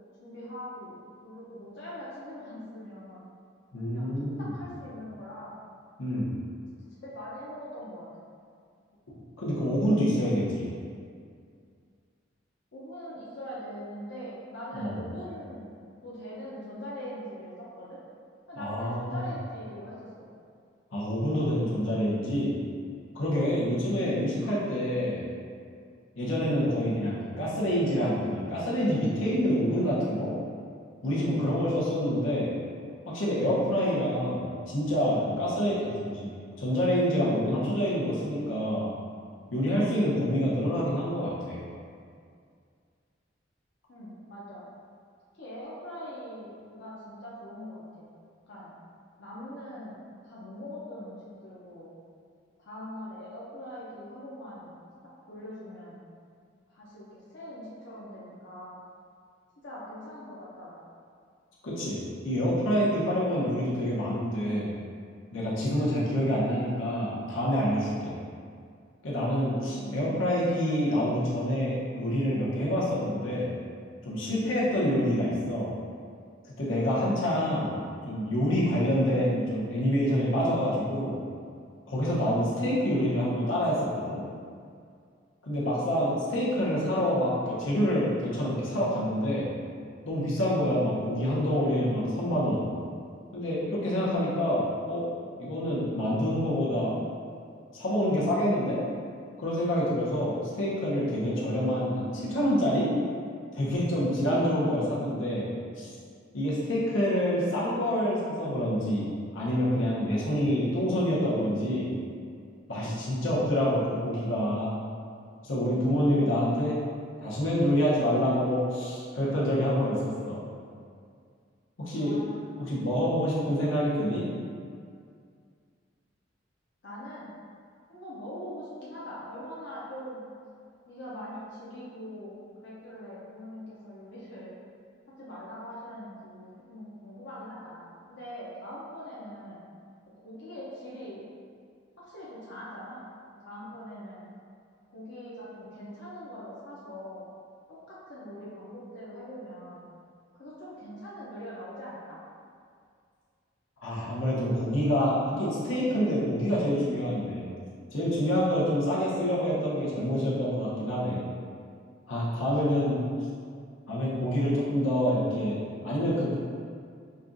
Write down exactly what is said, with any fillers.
준비하고, 그리고 뭐 짧은 시간만 있으면 그냥 음, 뚝딱 할 수 있는 거라 음. 제일 많이 해 먹었던 것 같아. 근데 그 오븐도 있어야 되지. 오븐 있어야 되는데 나는 어. 오븐도 되는 전자레인지를 샀거든? 난 그냥 아, 전자레인지로 했었어. 아, 오븐도 되는 전자레인지? 그러게, 요즘에 음식할 때 예전에는 거의 그냥 그 가스레인지랑 그 가스레인지 밑에 있는 오븐 같은 거? 우리 집은 그런 걸 썼었는데, 확실히 에어프라이랑 진짜 그 가스레, 아, 그 뭐지, 전자레인지랑 오븐 합쳐져 있는 거 쓰니까 요리할 수 있는 범위가 늘어나긴 한 것 같아. 응, 맞아. 특히 에어프라이가 진짜 좋은 것 같아. 약간 남는 다 못 먹었던 음식들도 다음날에 에어프라이기 하고만 이렇게 딱 돌려주면 다시 이렇게 새 음식처럼 되니까 진짜 괜찮은 것 같더라. 그치? 이 에어프라이기 활용한 요리도 되게 많은데, 내가 지금은 잘 기억이 안 나니까 다음에 알려줄게. 그 나는 에어프라이기 나오기 전에 요리를 몇 개 해봤었는데, 좀 실패했던 요리가 있어. 그때 내가 한창 좀 요리 관련된 좀 애니메이션에 빠져가지고, 거기서 나오는 스테이크 요리를 한번 따라했었거든? 근데 막상 스테이크를 사러 막 이렇게 재료를 너처럼 이렇게 사러 갔는데, 너무 비싼 거야. 막 고기 한 덩어리에 막 삼만 원. 근데 이렇게 생각하니까, 어, 이거는 만드는 거보다 사 먹는 게 싸겠는데? 그런 생각이 들어서 스테이크를 되게 저렴한 한 칠천 원짜리? 되게 좀 질환 좋은 걸 샀는데, 이게 스테이크를 싼 걸 사서 그런지 아니면 그냥 내 손이 똥손이었다 그런지 맛이 진짜 없더라고, 그 고기가. 그래서 우리 부모님이 나한테 다시는 요리하지 말라고 그랬던 적이 한 번 있었어. 혹시, 아, 혹시 먹어보고 싶은 생각이 드니? 나는 한번 먹어보고 싶긴 하다. 얼마나 좀 네가 많이 질이고 그랬길래 부모님께서 요리를 하지 말라고 하셨는지 조금 궁금하긴 하다. 근데 다음번에는 고기의 질이 확실히 좋지 않았잖아. 다음번에는 고기가 좀 괜찮은 거를 사서 똑같은 요리 방법대로 해보면 그래도 좀 괜찮은 요리가 나오지 않을까? 아, 아무래도 고기가, 하긴 스테이크인데 고기가 제일 중요한데. 제일 중요한 걸 좀 싸게 쓰려고 했던 게 잘못이었던 것 같긴 하네. 아, 다음에는, 다음엔 고기를 조금 더 이렇게, 아니면 그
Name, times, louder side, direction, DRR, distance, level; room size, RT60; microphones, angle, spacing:
voice 1, 0.2-3.3 3.9-5.5 7.0-8.0 12.7-15.7 16.0-18.0 18.5-20.3 23.6-23.8 43.9-44.6 45.4-48.1 48.5-48.8 49.2-51.9 52.6-56.0 56.7-58.8 59.6-60.8 69.7-70.1 85.7-85.9 121.9-122.5 126.8-127.3 127.9-130.3 130.8-132.3 132.6-134.5 135.2-139.6 140.2-141.2 142.0-144.3 144.9-147.3 147.7-149.8 150.4-152.2 162.6-162.8, equal, 60° left, -8 dB, 0.7 m, -42 dB
voice 2, 3.7-4.5 6.0-6.3 9.4-10.7 14.7-15.0 18.6-19.2 20.9-22.5 23.1-25.2 26.2-30.3 31.0-32.5 33.0-36.3 36.6-38.9 39.5-41.6 61.6-64.7 65.3-68.2 69.0-73.5 74.0-75.7 76.6-77.8 78.0-81.2 81.9-84.2 85.4-89.5 90.0-92.6 93.3-95.0 95.4-96.9 97.7-98.9 99.4-102.9 103.5-105.5 105.8-105.9 106.3-109.1 109.3-111.9 112.7-114.8 115.4-116.8 117.2-120.4 121.8-122.2 122.6-124.3 153.8-157.5 157.9-161.2 162.1-163.0 163.9-166.3, equal, 90° left, -7 dB, 0.9 m, -27 dB
5.3 x 2.4 x 2.6 m, 2.2 s
head